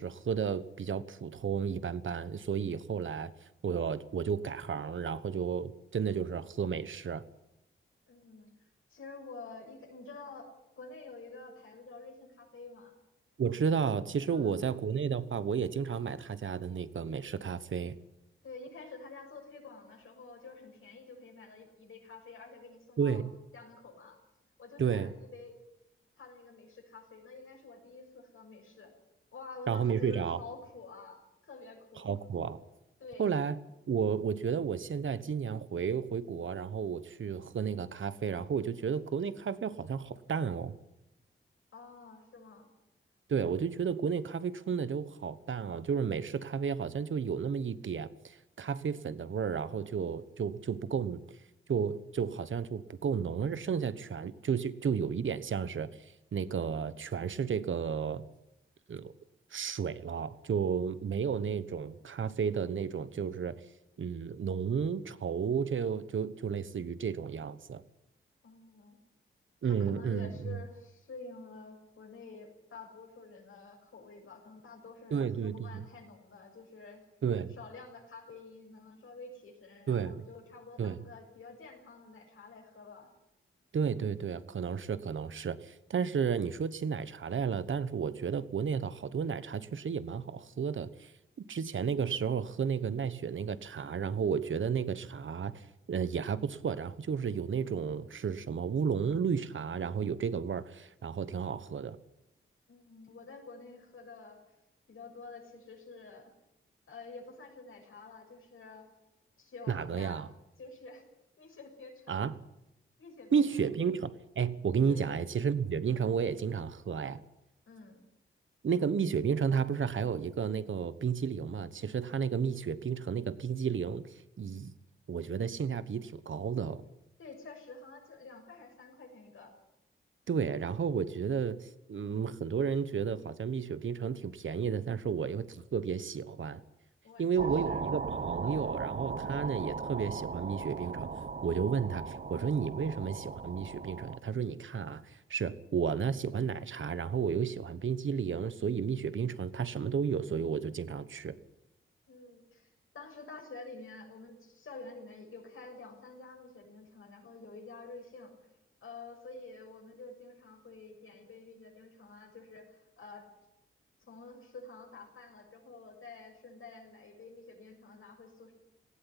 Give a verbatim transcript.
是喝的比较普通一般般，所以后来我我就改行，然后就真的就是喝美式。嗯，其实我一个，你知道国内有一个牌子叫瑞幸咖啡吗？我知道，其实我在国内的话，我也经常买他家的那个美式咖啡。对，一开始他家做推广的时候，就是很便宜就可以买到一一杯咖啡，而且给你送到对家门口嘛。我就点了一对，杯他的那个美式咖啡，那应该是我第一次喝美式。哇，我然后没当时觉得好睡着。苦啊，特别苦。好苦啊！后对，来我我觉得我现在今年回回国，然后我去喝那个咖啡，然后我就觉得国内咖啡好像好淡哦。哦，是吗？对，我就觉得国内咖啡冲的就好淡啊，就是美式咖啡好像就有那么一点咖啡粉的味儿，然后就就就不够，就就好像就不够浓，剩下全就就就有一点像是那个全是这个嗯水了，就没有那种咖啡的那种就是嗯浓稠，就就就类似于这种样子。哦，那可嗯能也是嗯嗯，适应了国内大多数人的口味吧，可能大多数人都对喝不惯对对太浓的，就是对少量的咖啡因能稍微提神，然后对就差不多当对。个比较健康的奶茶来喝吧。对对对，可能是可能是，但是你说起奶茶来了，但是我觉得国内的好多奶茶确实也蛮好喝的。之前那个时候喝那个奈雪那个茶，然后我觉得那个茶，呃，也还不错。然后就是有那种是什么乌龙绿茶，然后有这个味儿，然后挺好喝的。嗯，我在国内喝的比较多的其实是，呃，也不算是奶茶了，就是雪哪个呀？娃甜，就是蜜雪冰城，啊，蜜雪蜜冰城。雪冰城。哎，我跟你讲，哎，其实蜜雪冰城我也经常喝，哎。嗯，那个蜜雪冰城，它不是还有一个那个冰激凌吗？其实它那个蜜雪冰城那个冰激凌，一我觉得性价比挺高的。对，确实好像就两块还是三块钱一个。对，然后我觉得，嗯，很多人觉得好像蜜雪冰城挺便宜的，但是我又特别喜欢，因为我也是。我有一个朋友，然后他呢也特别喜欢蜜雪冰城，我就问他，我说你为什么喜欢蜜雪冰城呀？他说你看啊，是我呢喜欢奶茶，然后我又喜欢冰激凌，所以蜜雪冰城它什么都有，所以我就经常去。嗯，当时大学里面，我们校园里面有开两三家蜜雪冰城，然后有一家瑞幸，呃，所以我们就经常会点一杯蜜雪冰城啊，就是呃，从食堂打饭了之后，再顺带买一杯蜜雪冰城拿回宿舍。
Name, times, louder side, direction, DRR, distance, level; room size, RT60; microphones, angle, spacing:
voice 1, 0.0-3.3 3.6-7.2 13.4-17.9 23.0-23.3 24.8-25.1 29.7-30.4 32.0-32.6 33.2-33.6 33.9-40.8 43.3-51.2 51.7-55.9 56.3-58.3 58.9-59.1 59.5-63.6 64.0-67.8 69.6-70.6 75.1-75.8 77.2-77.5 79.9-80.2 80.8-81.0 83.7-91.1 91.5-102.0 109.7-110.3 112.1-112.4 113.3-117.2 118.6-124.7 125.1-126.8 130.3-136.6 137.2-141.1 141.4-151.3, right 7 dB, 70° right, 15 dB, 1.2 m, -32 dB
voice 2, 8.1-8.5 8.9-12.9 14.3-14.6 18.4-23.2 23.5-24.2 24.6-25.5 26.2-28.9 29.3-32.0 33.0-33.3 41.7-42.7 68.4-69.0 69.6-77.0 77.5-83.1 102.7-104.4 104.9-106.3 106.9-108.9 109.4-110.2 110.6-111.0 111.4-112.2 113.0-113.9 114.9-115.1 117.7-118.0 127.2-129.5 137.0-137.8 152.1-158.3 158.8-163.3 164.1-168.5, left 3 dB, 75° left, 3 dB, 6.6 m, -49 dB
sound 1, 137.4-144.2, right 5 dB, 45° right, 0.9 m, -38 dB
18.5 x 16.0 x 10.0 m, 0.90 s
cardioid pair, 80°, 21 cm